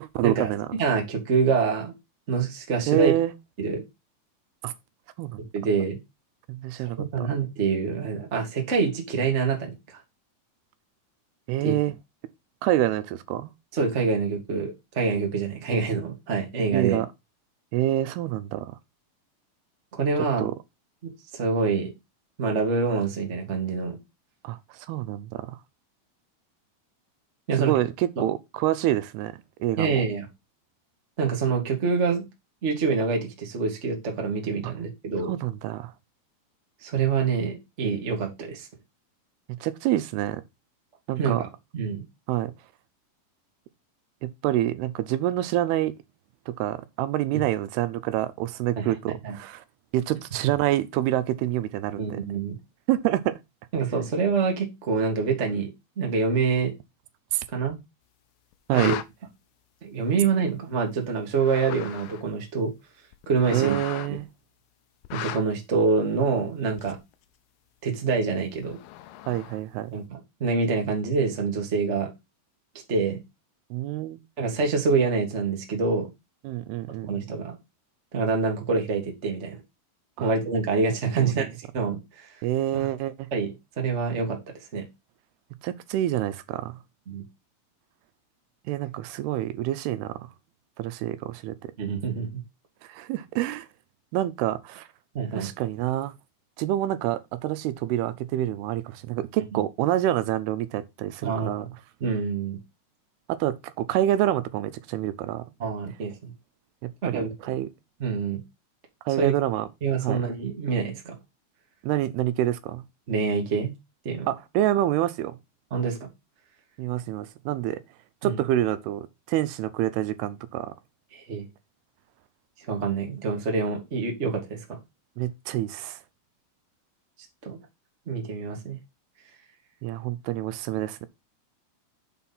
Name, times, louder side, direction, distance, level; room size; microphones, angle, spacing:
voice 1, 0.2-0.7 2.9-3.3 4.6-4.7 5.2-5.4 6.5-7.3 11.5-11.9 12.6-13.5 16.7-17.1 17.7-18.8 20.4-20.5 24.4-24.6 24.9-25.5 27.6-29.3 29.6-30.0 35.2-35.9 39.6-40.4 41.1-41.4 42.3-42.5 44.2-45.9 46.5-49.6 49.9-52.2 52.9-53.4 57.3-57.4 58.7-58.9 63.5-64.3 69.3-69.9 73.7-74.2 76.4-77.1 80.2-80.3 81.2-81.5 82.4-83.3 85.6-86.7 88.7-90.3 90.8-91.7 92.9-93.7 94.1-94.9 95.4-96.1 96.6-101.7 103.3-105.5 106.8-107.7 109.1-109.7 110.0-110.2 111.8-112.8 114.3-115.4 116.8-117.8 118.2-120.7 125.2-126.0 129.8-131.1, right 13 dB, 80° right, 2.6 m, -27 dB
voice 2, 0.8-1.9 2.3-3.2 3.6-3.8 5.5-6.0 6.8-10.0 11.6-11.7 13.7-17.0 19.9-20.5 21.0-21.9 22.4-24.0 27.5-27.7 28.2-28.3 29.8-30.3 31.2-32.3 32.6-35.3 36.8-38.7 41.1-41.4 41.7-42.0 48.8-48.9 49.2-49.4 52.0-52.6 53.7-56.7 57.5-57.8 58.7-59.0 59.8-62.7 63.3-63.8 64.1-64.2 65.1-67.0 67.8-68.8 69.9-72.1 72.9-73.2 74.4-76.1 77.1-77.6 78.1-79.6 80.2-82.4 82.7-82.9 83.3-84.8 87.1-87.2 91.8-92.4 95.1-95.5 99.5-99.6 101.2-101.6 102.0-102.6 105.6-106.3 107.0-107.5 108.0-108.4 109.2-109.3 109.8-111.2 113.1-113.7 114.0-114.3 115.7-116.1 118.2-118.4 121.1-121.5 122.7-124.8 127.4-127.6 128.1-128.8, right 5 dB, 45° right, 0.9 m, -26 dB
sound 1, 58.5-59.0 60.2-60.3 61.2-62.3 63.1-64.2 65.0-65.5 66.8-67.1 68.6-69.8, left 13 dB, 80° left, 2.1 m, -37 dB
7.2 x 4.4 x 5.5 m
omnidirectional pair, 4.6 m